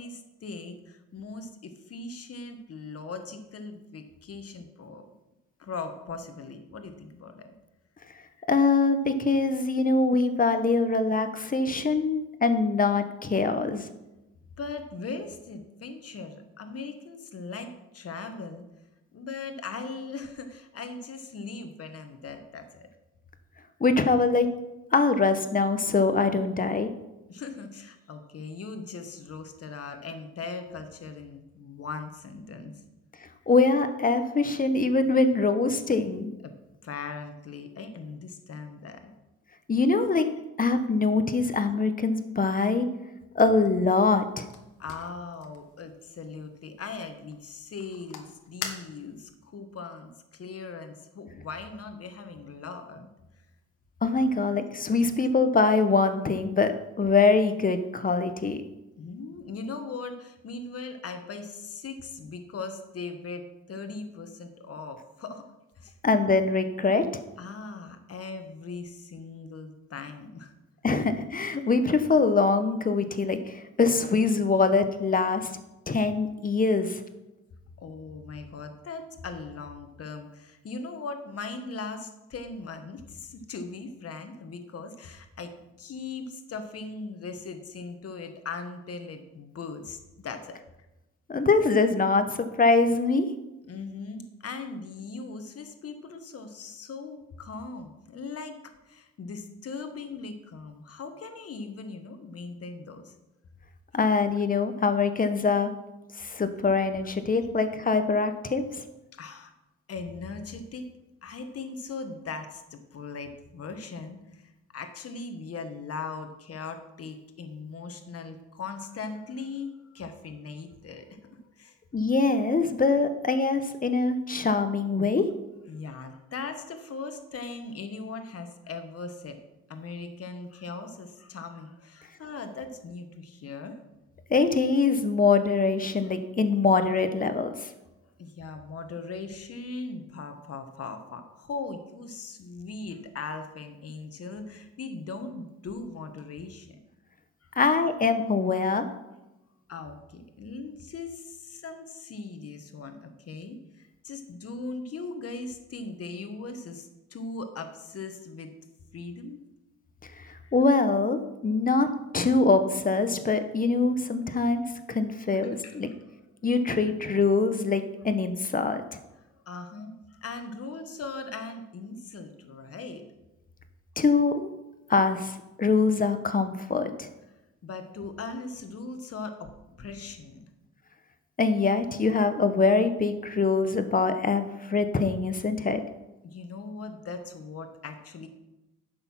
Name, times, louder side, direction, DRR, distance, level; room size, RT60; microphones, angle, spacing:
voice 1, 0.0-5.1 5.6-7.5 14.6-18.6 19.1-22.9 27.3-32.7 36.4-36.5 36.8-39.1 44.8-53.1 54.3-54.4 59.0-65.4 65.8-65.9 67.4-70.5 71.6-71.8 77.8-90.0 90.2-90.6 93.7-103.1 107.4-107.5 109.1-109.5 109.9-110.9 111.2-121.8 125.7-129.4 129.7-133.7 138.2-146.8 147.4-147.5 149.7-158.5 158.9-159.4 160.4-160.5 165.6-166.0 166.9-167.0 169.4-173.0 177.6-180.5 186.2-188.3, left 4 dB, 50° left, 7 dB, 1.5 m, -39 dB
voice 2, 8.5-13.9 23.8-24.5 24.9-26.9 33.5-36.3 39.7-40.2 40.6-42.9 43.3-44.5 54.0-58.6 66.0-67.1 70.8-75.5 75.9-77.0 91.3-93.3 103.9-105.7 106.2-108.8 121.9-125.3 134.3-137.5 147.6-148.8 160.5-161.9 162.1-165.9 166.4-168.8 174.0-174.5 174.9-177.1 181.4-185.8, left 4 dB, 30° left, 9 dB, 1.1 m, -24 dB
sound 1, 44.1-49.4, left 7 dB, 80° left, 1.5 m, -44 dB
10.5 x 6.8 x 5.7 m, 0.98 s
cardioid pair, 90°, 30 cm